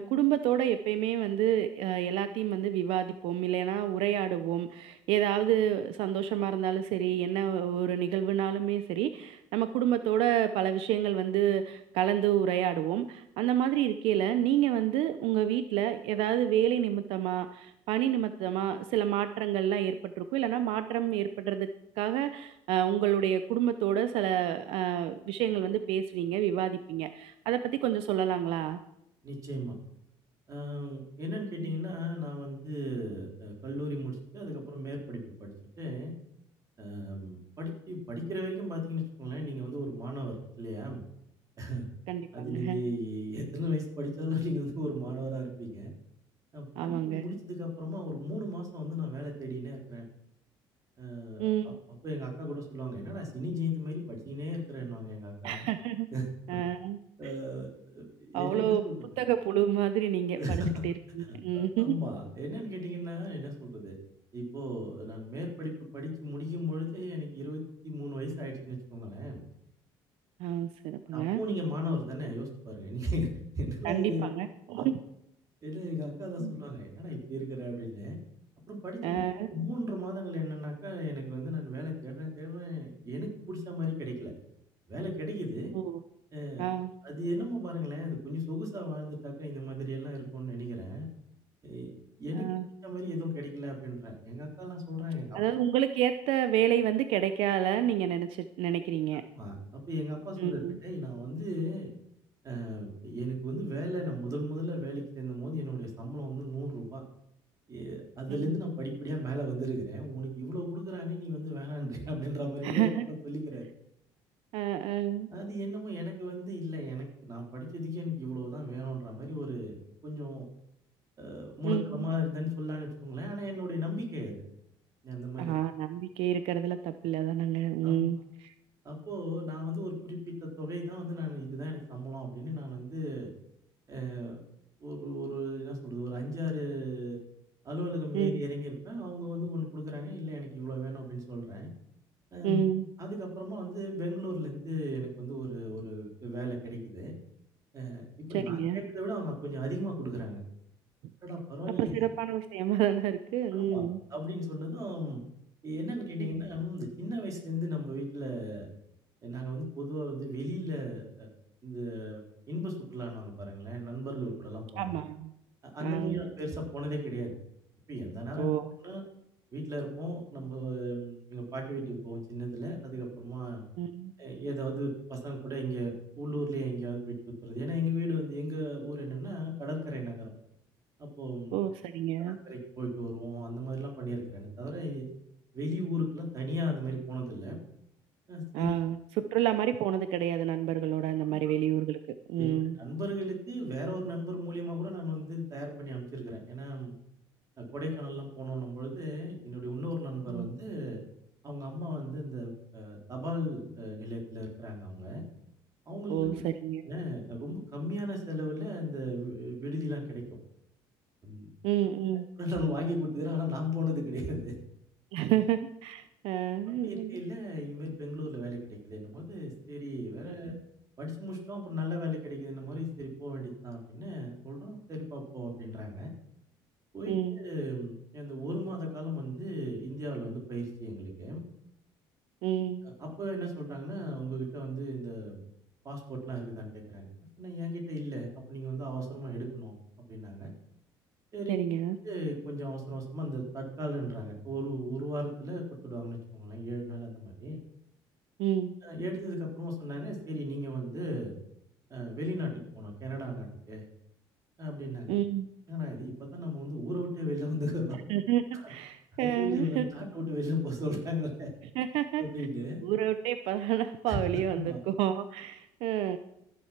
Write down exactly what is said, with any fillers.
குடும்பத்தோட எப்பயுமே வந்து அ எல்லாத்தையும் வந்து விவாதிப்போம். இல்லைன்னா உரையாடுவோம். ஏதாவது சந்தோஷமா இருந்தாலும் சரி, என்ன ஒரு நிகழ்வுனாலுமே சரி, நம்ம குடும்பத்தோட பல விஷயங்கள் வந்து கலந்து உரையாடுவோம். அந்த மாதிரி இருக்கையில, நீங்க வந்து உங்க வீட்ல ஏதாவது வேலை நிமித்தமா, பணி நிமித்தமா சில மாற்றங்கள்லாம் ஏற்பட்டிருக்கும். இல்லன்னா மாற்றம் ஏற்படுறதுக்காக அ உங்களுடைய குடும்பத்தோட சில அ விஷயங்கள் வந்து பேசுவீங்க, விவாதிப்பீங்க. அத பத்தி கொஞ்சம் சொல்லலாங்களா? நிச்சயமா. அ என்னன்னு கேட்டீங்கன்னா, நான் வந்து அ கல்லூரி முடிச்சுட்டு, அதுக்கப்புறம் மேற்படிப்பு படிச்சுட்டு, அம் படிச்சு படிக்கிற வரைக்கும் பார்த்தீங்கன்னு வச்சுக்கோங்களேன், நீங்க வந்து ஒரு மாணவர் இல்லையா? அது நீங்க கண்டிப்பாங்க. எத்தன வயசு படிச்சாலும் நீங்க வந்து ஒரு மாணவரா இருப்பீங்க. அ படிப்பு ஆமாங்க. முடிச்சதுக்கு அப்புறமா ஒரு மூணு மாசம் வந்து நான் வேலை தேடினே இருக்கிறேன். அ ம். அப் அப்ப எங்க அக்கா கூட சொல்லுவாங்க, "என்னடா சினி ஜெயந்தி மாரி படிச்சுக்கினே இருக்கிறேன்னுவாங்க" எங்க அக்கா. ஆ. அ அவ்ளோ என்னன்னு சொல்றது? புத்தக புழு மாதிரி நீங்க படிச்சுக்கிட்டே இருக்கீங்க. ம். ஆமா. என்னன்னு கேட்டீங்கன்னா, என்ன சொல்றது? இப்போ நான் மேற்படிப்பு படிச்சு முடிக்கும்பொழுது எனக்கு இருபத்தி மூணு வயசு ஆயிடுச்சுன்னு வச்சுக்கோங்களேன். ஆ சிறப்புங்க. அப்பவும் நீங்க மாணவர் தானே யோசிச்சு பாருங்க. நீங்க என்னடா இது? கண்டிப்பாங்க. இல்ல எங்க அக்கா தான் சொல்லுவாங்க, "என்னடா இப்படி இருக்கிற?" அப்படின்னு. அப்புறம் படிச்சு ஆ. முடிச்சு மூன்று மாதங்கள் என்னன்னாக்கா, எனக்கு வந்து நான் வேலை தேடுறேன், தேடுறேன். எனக்கு புடிச்ச மாரி கிடைக்கல. வேலை கிடைக்குது. ஓ! அ ஆ. அது என்னமோ பாருங்களேன், அது கொஞ்சம் சொகுசா வாழ்ந்துட்டாக்கா இந்த மாதிரி எல்லாம் இருக்கும்னு நெனைக்கிறேன். எ ஆ. எனக்கு புடிச்ச மாரி எதுவும் கிடைக்கல அப்படின்றேன். எங்க அக்காலாம் சொல்றாங்க, எங்க அதாவது அப்பா உங்களுக்கு ஏத்த வேலை வந்து கிடைக்கலன்னு நீங்க நெனச்சு நெனைக்கிறீங்க. ஆமா. அப்ப எங்க அப்பா சொல்றாரு, ம். "டேய் நான் வந்து அ எனக்கு வந்து வேலை நான் முதல் முதல்ல வேலைக்கு சேர்ந்தம்போது என்னுடைய சம்பளம் வந்து ரூ. நூறு எ ம். அதுலேருந்து நான் படிப்படியா மேல வந்திருக்கிறேன். உனக்கு இவ்வளோ குடுக்குறாங்க, நீ வந்து வேணான்றியா?" அப்படின்ற மாரி கூட எங்க அப்பா சொல்லிக்கிறாரு. அ, அ. அது என்னமோ எனக்கு வந்து இல்ல எனக்கு நான் படிச்சதுக்கே எனக்கு இவ்வளவு தான் வேணுன்ற மாரி ஒரு கொஞ்சம் ம். முடத்தனமா இருந்தேன்னு சொல்லலாம்னு வச்சுக்கோங்களேன். ஆனா என்னுடைய நம்பிக்கை அது. அந்த ஆ மாரி. நம்பிக்கை இருக்கிறதுல தப்பில்ல தானங்க. ம். ஆமா. அப்போ நான் வந்து ஒரு குறிப்பிட்ட தொகை தான் வந்து நான் இதுதான் எனக்கு சம்பளம் அப்படின்னு நான் வந்து அ ஒரு ஒரு என்ன சொல்றது, ஒரு ஐந்து, ஆறு அலுவலகம் ஏறி ம். இறங்கியிருப்பேன். அவங்க வந்து ஒண்ணு குடுக்குறாங்க. இல்ல எனக்கு இவ்வளோ வேணும் அப்படின்னு சொல்றேன். அம் ம். அதுக்கப்புறமா வந்து பெங்களூர்லேருந்து எனக்கு வந்து ஒரு ஒரு வேலை கிடைக்குது. அ இப்ப நான் சரிங்க. கேட்டத விட அவங்க கொஞ்சம் அதிகமா குடுக்குறாங்க. அடடா! அப்ப பரவாயில்லையே! சிறப்பான விஷயமா தானே இருக்கு. ஆமா. ம். அப்படின்னு சொன்னதும் என்னன்னு ம். கேட்டீங்கன்னா, இந்த சின்ன வயசுலேருந்து நம்ம வீட்ல நாங்க வந்து பொதுவா வந்து வெளியில அ இந்த இன்ப சுற்றுலான்னுவாங்க பாருங்களேன், நண்பர்கள் கூடலாம் போனோம். ஆமா. அ ஆ. அந்த மாரி நான் பெருசா போனதே கிடையாது. இப்ப எந்த நேரம் ஓ! என்ன தோணுனா, வீட்ல இருப்போம். நம்ம ம் எங்க பாட்டி வீட்டுக்கு போவோம் சின்னதுல. அதுக்கப்புறமா ம். அ ஏதாவது பசங்க கூட இங்க உள்ளூர்லயே எங்கேயாவது போயிட்டு சுத்துறது. ஏன்னா எங்க வீடு வந்து எங்க ஊர் என்னன்னா கடற்கரை நகரம். அப்போ ஓ! சரிங்க. கடற்கரைக்கு போயிட்டு வருவோம். அந்த மாதிரிலாம் பண்ணியிருக்கிறேனே தவிர, வெளி ஊருக்குலாம் தனியா அந்த மாரி போனதில்ல. அ ஆ சரி சுற்றுலா மாரி போனது கிடையாது நண்பர்களோட அந்த மாரி வெளியூர்களுக்கு. ம். என்னுடைய நண்பர்களுக்கு வேற ஒரு நண்பர் மூலியமா கூட நான் வந்து தயார் பண்ணி அனுப்பிச்சிருக்கிறேன். ஏன்னா, அ கொடைக்கானல்லாம் போனோன்னும் பொழுது, என்னுடைய இன்னொரு நண்பர் ம். வந்து, அவங்க அம்மா வந்து இந்த அ தபால் அ நிலையத்தில இருக்கிறாங்க அவங்க. ஓ! அவங்களுக்குலாம் சரிங்க. பார்த்தீங்கன்னா, ரொம்ப கம்மியான செலவுல அந்த வி விடுதிலாம் கிடைக்கும். ம். ம், ம். நான் வாங்கி குடுத்துக்கிறேன். ஆனா நான் போனது கிடையாது. அ. அப்படி இருக்கையில, இந்த மாரி பெங்களூர்ல வேலை கிடைக்குதுன்னும்போது, சரி வேற படிச்சு முடிச்சுட்டோம். அப்புறம் நல்ல வேலை கிடைக்குதுன்னும் போது, சரி போ வேண்டியது தான் அப்படின்னு சொல்றோம். சரிப்பா போ அப்படின்றாங்க. போயிட்டு ம், ம், அந்த ஒரு மாத காலம் வந்து இந்தியாவுல வந்து பயிற்சி எங்களுக்கு. அ ம். அப்ப என்ன சொல்ட்டாங்கன்னா, உங்ககிட்ட வந்து இந்த பாஸ்போர்ட்லாம் இருக்குதான்னு கேட்கறாங்க. நான் சொன்னேன் என்கிட்ட இல்ல. அப்ப நீங்க வந்து அவசரமா எடுக்கணும் அப்படின்னாங்க. சரி சரிங்க. கொஞ்சம் அவசர அவசரமா இந்த தட்கால்ன்றாங்க. ஒரு 1 வாரத்துல குடுத்துடுவாங்கன்னு வச்சுக்கோங்களேன். ஏழு நாள் அந்த மாரி. ம். அ எடுத்ததுக்கு அப்புறமா சொன்னாங்க, "சரி நீங்க வந்து அ வெளிநாட்டுக்கு போணும். கனடா நாட்டுக்கு" அப்படின்னாங்க. ம். என்னடா இது இப்பதான் நம்ம வந்து ஊர விட்டே வெளில வந்துக்கிறோம். அதுக்குள்ள இவங்க அ. நாட்ட விட்டு வெளில போ சொல்றாங்களே அப்படின்னு. ஊர விட்டே இப்ப தானப்பா வெளிய ஆமா. வந்திருக்கோம். ம்.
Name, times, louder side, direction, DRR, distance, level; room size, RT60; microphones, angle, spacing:
voice 1, 0.0-21.7 22.0-28.8 31.6-31.7 42.1-42.8 46.8-47.3 51.4-51.8 55.4-56.1 56.5-57.0 58.3-58.8 59.2-62.0 70.4-71.4 71.9-72.0 73.8-74.9 76.4-76.5 79.0-79.5 85.7-86.0 86.6-86.9 92.3-92.7 95.3-99.2 100.4-100.8 112.6-113.1 114.5-115.3 121.6-122.1 125.4-128.2 138.1-138.4 142.4-142.9 148.3-148.8 151.8-154.0 156.2-156.3 164.8-165.3 165.8-166.2 168.4-168.7 173.8-174.1 181.5-182.4 188.5-189.0 189.3-192.0 192.3-192.8 200.3-200.5 206.1-206.8 211.6-212.3 215.1-217.2 220.3-220.6 227.1-227.4 232.4-232.8 241.5-242.0 248.4-248.8 255.1-255.5 258.1-259.8 261.8-262.2 262.8-266.2, right 11 dB, 85° right, 11 dB, 0.6 m, -29 dB
voice 2, 29.2-29.7 30.5-36.1 36.8-41.0 41.6-41.9 42.3-45.9 46.5-50.0 51.0-55.7 56.1-56.2 56.5-56.6 57.2-59.0 60.4-60.9 61.2-63.9 64.3-69.4 71.1-74.3 74.8-74.9 75.6-78.2 78.7-84.3 84.9-85.7 86.3-86.7 87.0-91.1 91.6-91.9 92.2-92.5 92.8-95.4 99.3-101.9 102.4-107.0 107.7-113.6 115.3-119.8 120.0-120.5 121.2-124.4 125.0-125.5 127.8-128.1 128.8-133.3 133.9-134.4 134.8-137.2 137.6-141.7 142.3-142.7 143.0-147.1 147.7-150.4 151.2-152.0 153.5-155.2 155.6-158.7 159.2-161.3 161.6-164.9 165.6-167.3 167.9-169.0 169.5-173.6 174.2-177.2 177.4-180.3 181.0-181.6 182.3-185.0 185.5-187.6 188.3-188.7 191.3-191.4 192.4-196.9 197.6-201.0 201.4-205.2 205.9-206.4 206.8-210.2 211.2-211.5 212.4-214.6 215.2-215.3 216.7-220.6 221.0-226.1 226.9-231.4 232.8-235.4 235.8-237.1 237.4-239.7 240.1-240.5 241.3-241.5 242.0-247.6 248.8-251.4 251.9-253.8 254.6-255.2 255.7-258.0 258.6-258.7 259.2-261.5 262.2-262.8 264.1-264.2 264.5-264.8, equal, 35° right, 1 dB, 3.7 m, -36 dB
14.5 x 7.6 x 5.9 m, 0.78 s
cardioid pair, 120°, 9 cm